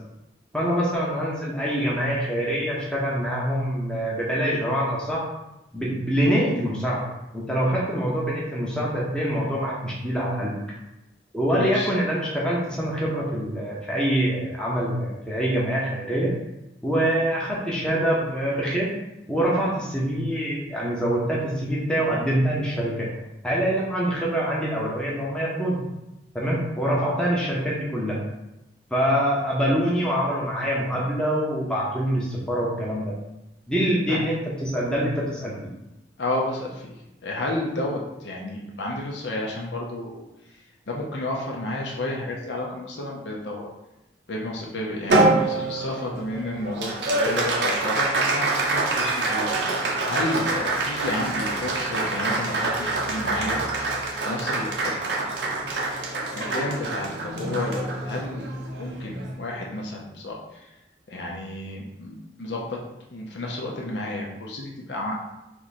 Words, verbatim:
فأنا مثلا هنزل أي جمعية خيرية أشتغل معاهم آه، ببلاش بمعنى أصح، ب- بنية المساعدة. أنت لو خدت الموضوع بنية المساعدة تلاقي الموضوع معاك مش تقيل على قلبك. وليكن ماشي. ان انا اشتغلت سنه خبره في ال- في اي عمل في اي جمعيه خيريه، واخدت الشهاده ب- بخير، ورفعت السي في، يعني زودتها في السي في بتاعي وقدمتها للشركات. هلاقي لما عندي خبره عندي الاولويه ان هم ياخدوني. تمام، ورفعتها للشركات دي كلها، فقبلوني وعملوا معايا مقابله وبعتوني للسفاره والكلام ده. دي ال- دي اللي انت بتسال ده اللي انت بتسال فيه. اه بسأل فيه. هل دوت يعني عندي كده سؤال عشان برضو ده ممكن يوفر معايا شوية حاجات ليها علاقة مثلا بالدو... بمص... ب... يعني بمصاريف السفر، بما ان الموضوع بعيدا شوية، فدوت مثلا ممكن ياخد جزء كبير. هل في عندي فرصة ان انا اروح يكون معايا نفس المكان بتاع التطوع دوت؟ هل ممكن واحد مثلا سواء يعني مظبط، وفي نفس الوقت اللي معايا فلوسي دي تبقى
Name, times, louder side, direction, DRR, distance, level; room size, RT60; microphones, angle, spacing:
voice 1, 0.5-5.2 5.7-7.0 7.3-10.5 11.3-16.3 16.8-18.9 19.3-23.1 23.4-25.8 26.3-28.2 28.9-33.1 33.7-35.7, equal, 5° left, -5 dB, 0.7 m, -25 dB
voice 2, 11.6-11.9 34.1-34.2 36.2-37.0 37.2-40.3 40.9-43.7 44.3-49.5 50.1-53.6 54.2-55.0 56.3-58.5 58.8-60.4 61.1-62.7 63.1-65.3, left 1 dB, 80° left, -1 dB, 0.7 m, -31 dB
Applause, 45.1-59.7, right 2 dB, 75° right, 0.7 m, -26 dB
3.4 x 3.0 x 4.1 m, 0.92 s
head